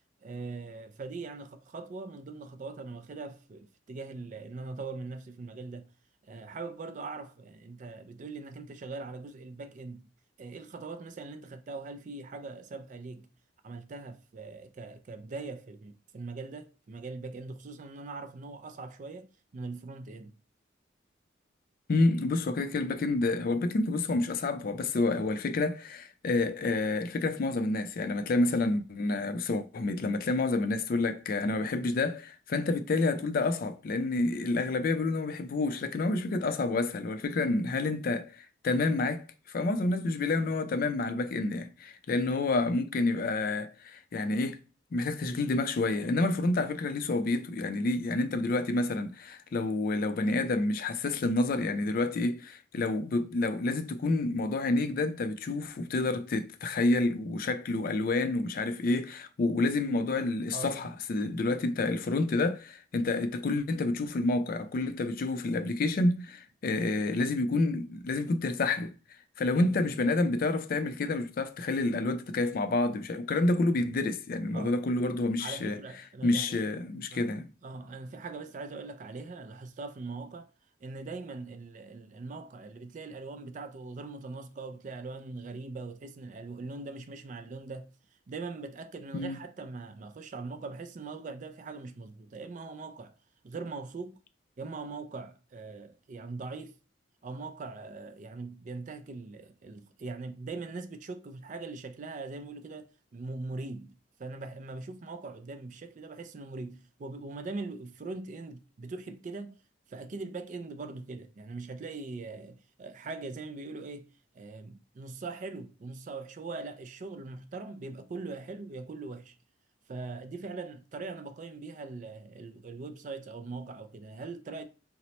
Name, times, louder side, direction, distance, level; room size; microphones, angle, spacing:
voice 1, 0.2-5.9 6.2-10.1 10.4-13.3 13.6-20.3 60.5-60.9 69.6-69.8 74.5-74.8 75.4-76.6 77.1-77.3 77.6-80.5 80.8-87.9 88.3-93.1 93.4-94.2 94.6-96.8 97.2-103.9 104.2-109.6 109.9-114.1 114.3-119.3 119.9-124.7, right 3 dB, 40° right, 0.3 m, -41 dB
voice 2, 21.9-44.6 44.9-68.9 69.4-75.8 76.2-77.5 89.1-89.4, left 2 dB, 50° left, 0.4 m, -29 dB
2.9 x 2.0 x 4.0 m
head